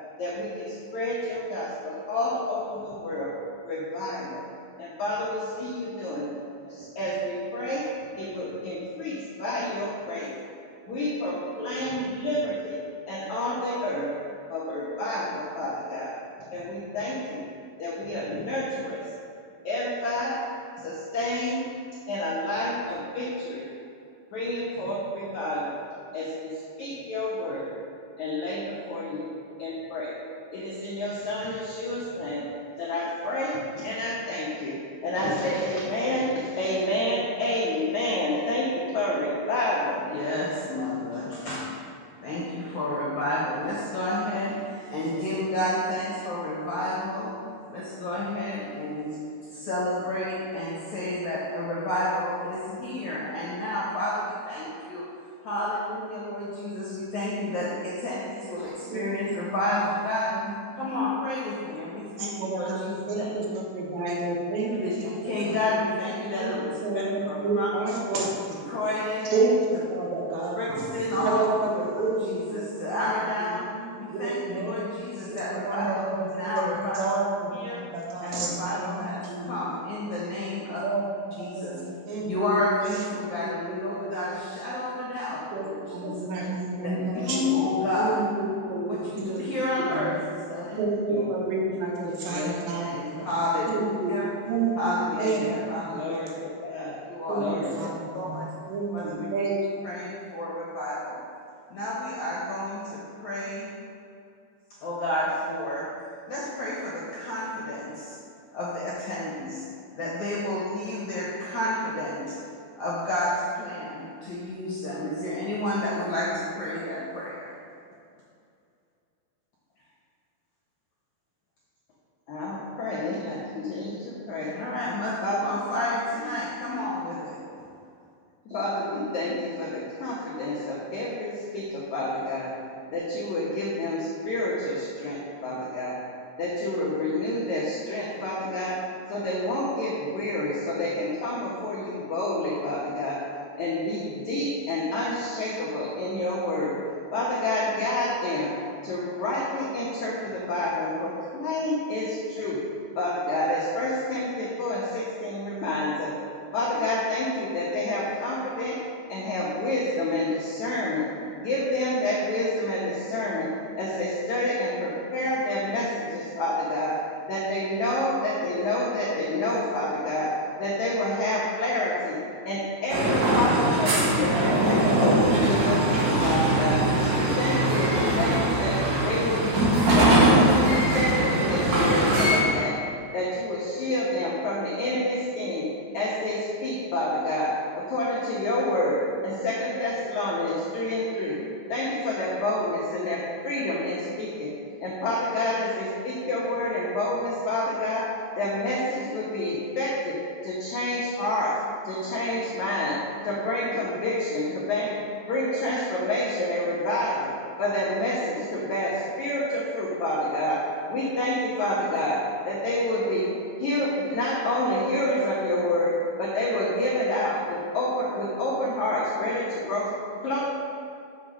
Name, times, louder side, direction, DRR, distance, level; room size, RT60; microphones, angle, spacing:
voice 1, 0.2-3.3 3.6-4.4 4.8-6.3 6.6-7.8 8.2-10.3 10.9-12.8 13.1-14.1 14.5-16.1 16.5-17.4 17.8-19.0 19.6-20.4 20.8-21.6 22.1-23.7 24.3-25.7 26.1-27.7 28.2-29.3 29.6-30.1 30.5-32.5 32.8-33.6 33.8-40.0 86.3-86.5 86.9-87.6 91.1-91.3 92.3-92.5 92.8-93.3 93.5-93.6 95.1-95.5 95.9-97.0 97.3-98.3 122.3-124.6 125.2-125.4 128.4-132.5 132.9-136.0 136.4-138.8 139.1-143.2 143.6-146.7 147.1-148.5 148.8-152.6 152.9-156.1 156.5-158.8 159.1-161.0 161.4-163.5 163.7-167.0 167.3-170.3 170.6-172.2 172.4-175.2 175.4-176.8 177.1-178.8 179.0-179.6 179.9-182.8 183.1-185.7 185.9-191.4 191.7-194.5 194.8-198.1 198.4-200.2 200.4-201.5 201.8-203.0 203.2-205.0 205.3-207.3 207.6-210.6 210.9-213.2 213.6-219.9 220.2-220.4, left 1 dB, 80° left, -5 dB, 1.6 m, -28 dB
voice 2, 40.0-41.7 42.2-47.3 47.7-49.2 49.5-55.0 55.4-60.4 60.7-63.5 64.6-67.7 68.5-69.3 69.7-69.8 70.6-73.6 73.9-76.0 76.3-77.0 77.5-77.8 78.2-80.8 81.4-81.8 82.2-86.2 86.8-88.3 88.7-90.8 92.8-94.3 94.8-95.1 95.5-95.9 97.1-97.4 98.1-98.5 98.9-99.3 99.8-101.2 101.7-103.7 104.8-105.8 106.3-108.2 108.5-109.6 109.9-112.4 112.8-117.5 124.5-127.4, left 1 dB, 65° left, -6 dB, 1.9 m, -30 dB
voice 3, 62.2-65.6 66.4-66.5 66.8-68.7 69.3-70.9 71.2-72.9 73.8-74.8 75.3-76.7 77.0-79.5 80.8-81.0 81.4-82.3 82.8-83.0 83.4-83.5 85.5-87.5 88.0-89.4 89.8-90.1 90.8-92.9 93.7-94.7 95.2-95.4 95.9-96.0 97.3-97.5 97.8-97.9 98.3-98.4 98.7-99.6, right 3 dB, 80° right, -3 dB, 3.5 m, -29 dB
sound 1, 172.9-182.4, right 1 dB, 60° right, 2.5 m, -22 dB
7.1 x 5.8 x 6.2 m, 2.5 s
omnidirectional pair, 5.0 m